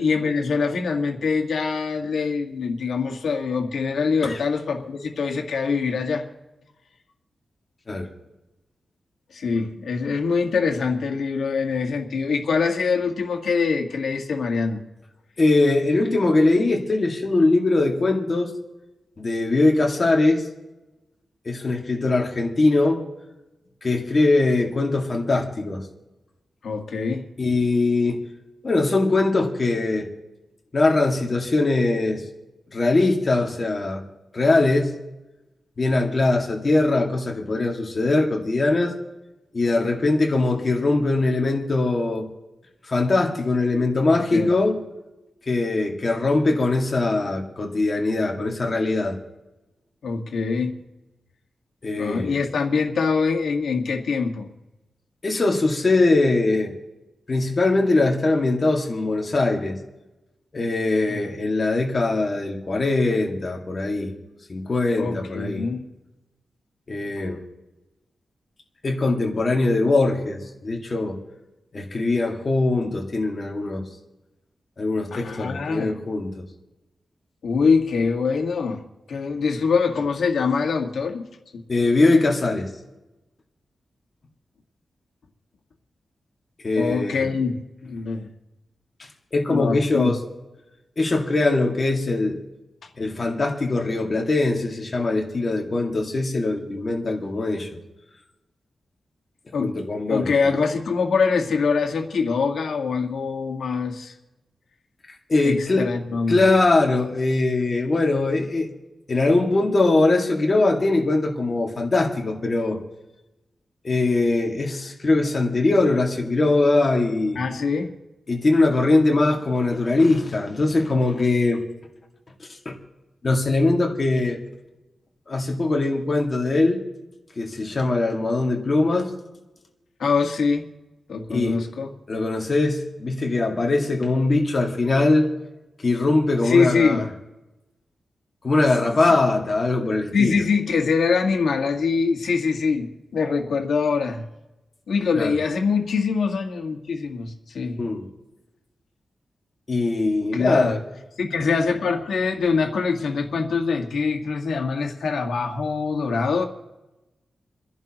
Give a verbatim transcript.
Y en Venezuela finalmente ya, le, digamos, eh, obtiene la libertad, los papeles y todo y se queda a vivir allá. Claro. Sí, es, es muy interesante el libro en ese sentido. ¿Y cuál ha sido el último que, que leíste, Mariano? Eh, el último que leí, estoy leyendo un libro de cuentos de Bioy Casares. Es un escritor argentino que escribe cuentos fantásticos. Ok. Y bueno, son cuentos que narran situaciones realistas, o sea, reales, bien ancladas a tierra, cosas que podrían suceder, cotidianas, y de repente como que irrumpe un elemento fantástico, un elemento mágico que, que rompe con esa cotidianidad, con esa realidad. Ok. Eh, ¿Y está ambientado en, en, en qué tiempo? Eso sucede, principalmente los que están ambientados en Buenos Aires, eh, en la década del cuarenta, por ahí, cincuenta, Ok. por ahí. Eh, es contemporáneo de Borges, de hecho escribían juntos, tienen algunos, algunos textos que Ah, escribían juntos. uy, qué bueno. Qué- discúlpame, ¿cómo se llama el autor? Sí. Eh, Bioy Casares. Ok. Eh, es como que No, ellos, ellos crean lo que es el, el fantástico rioplatense, se llama el estilo de cuentos ese, lo inventan como ellos, junto con ok, Borges. algo así como por el estilo Horacio Quiroga o algo más Eh, cla- extraño. claro, eh, bueno, eh, eh, en algún punto Horacio Quiroga tiene cuentos como fantásticos, pero eh, es, creo que es anterior Horacio Quiroga y, Ah, sí. y tiene una corriente más como naturalista. Entonces como que los elementos que hace poco leí un cuento de él que se llama El almohadón de plumas Ah, oh, sí, lo y conozco. lo conoces, viste que aparece como un bicho al final que irrumpe como Sí, sí. una, como una garrapata, algo por el Sí, sí, estilo. sí, que ese era el animal allí. Sí, sí, sí, me recuerdo ahora. Uy, lo leí Claro. hace muchísimos años, muchísimos. Sí, Mm. Y claro. nada, Sí, que se hace parte de una colección de cuentos de él que creo que se llama El Escarabajo Dorado.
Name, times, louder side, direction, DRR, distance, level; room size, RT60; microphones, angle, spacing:
voice 1, 0.0-6.2 9.3-14.8 26.6-27.3 44.1-44.5 50.0-50.8 52.0-54.5 61.1-61.2 65.0-65.8 75.1-75.9 77.4-78.8 79.1-81.3 81.5-81.6 86.7-88.3 89.5-90.1 99.5-99.7 100.1-104.1 105.4-106.5 117.3-117.9 130.0-130.7 131.1-131.9 136.4-137.0 140.1-144.2 144.9-147.8 150.3-150.7 151.2-156.4, left 5 dB, 85° left, 3 dB, 1.7 m, -24 dB
voice 2, 15.4-18.5 19.2-20.5 21.5-23.0 23.8-25.8 27.4-28.2 28.6-30.1 30.7-32.2 32.7-34.0 34.3-34.9 35.8-38.9 39.5-42.3 42.8-44.8 45.5-49.2 51.8-52.4 55.2-56.7 57.3-59.8 60.5-64.1 64.5-65.7 66.9-67.4 68.8-71.2 71.7-73.9 74.8-76.5 81.7-82.7 86.6-87.3 89.0-90.2 91.0-92.4 93.0-97.7 99.6-100.3 105.3-105.9 106.3-108.7 109.1-112.8 113.8-117.4 118.3-121.6 122.4-122.7 123.2-124.4 125.3-126.8 127.4-129.1 131.3-131.6 132.1-135.3 135.8-137.1 138.4-140.4 145.2-145.3 147.8-148.1 149.7-150.8, left 2 dB, 35° left, 0 dB, 2.0 m, -21 dB
29.5 x 11.0 x 3.0 m, 1.0 s
wide cardioid pair, 150°, 0 cm